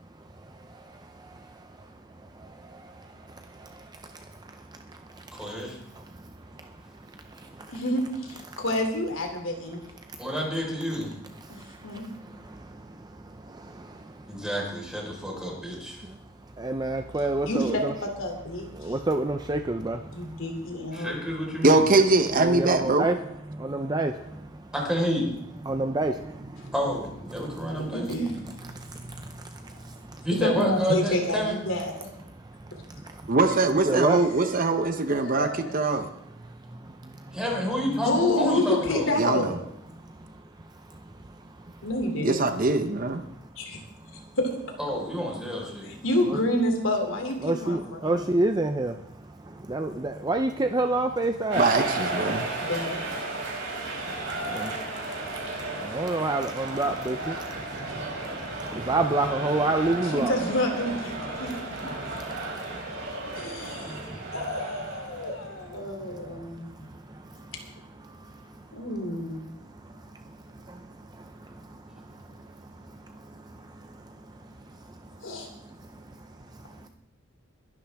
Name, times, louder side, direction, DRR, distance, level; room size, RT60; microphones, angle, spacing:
voice 1, 5.3-5.8 10.2-11.1 14.3-16.0 20.9-21.8 24.7-25.3 26.7-28.1 30.2-31.6 37.3-39.1 44.8-45.9, equal, 5° right, -2 dB, 4.4 m, -29 dB
voice 2, 7.7-9.8 11.5-12.1 17.4-18.7 20.1-21.2 27.9-28.4 30.3-32.1 35.1-35.8 38.0-39.5 41.8-42.4 43.6-43.8 44.4-44.5 45.9-48.3 52.6-53.0 60.0-61.9 63.3-64.0 64.3-66.9 68.7-69.5 75.2-75.5, left 1 dB, 75° left, 3 dB, 2.9 m, -28 dB
voice 3, 16.6-17.9 18.8-20.0 22.4-23.2 23.6-24.1 25.7-26.1 33.9-34.2 46.3-46.4 47.4-48.9 49.7-51.6 54.5-54.7 55.8-57.3 58.7-60.3, right 2 dB, 20° right, 6 dB, 0.5 m, -26 dB
voice 4, 21.6-23.1 33.3-36.1 39.2-39.5 42.2-43.2 51.6-52.5, right 3 dB, 45° right, 7 dB, 0.9 m, -22 dB
sound 1, 51.5-65.7, right 2 dB, 65° right, 5.5 m, -34 dB
21.5 x 11.0 x 3.5 m, 0.81 s
head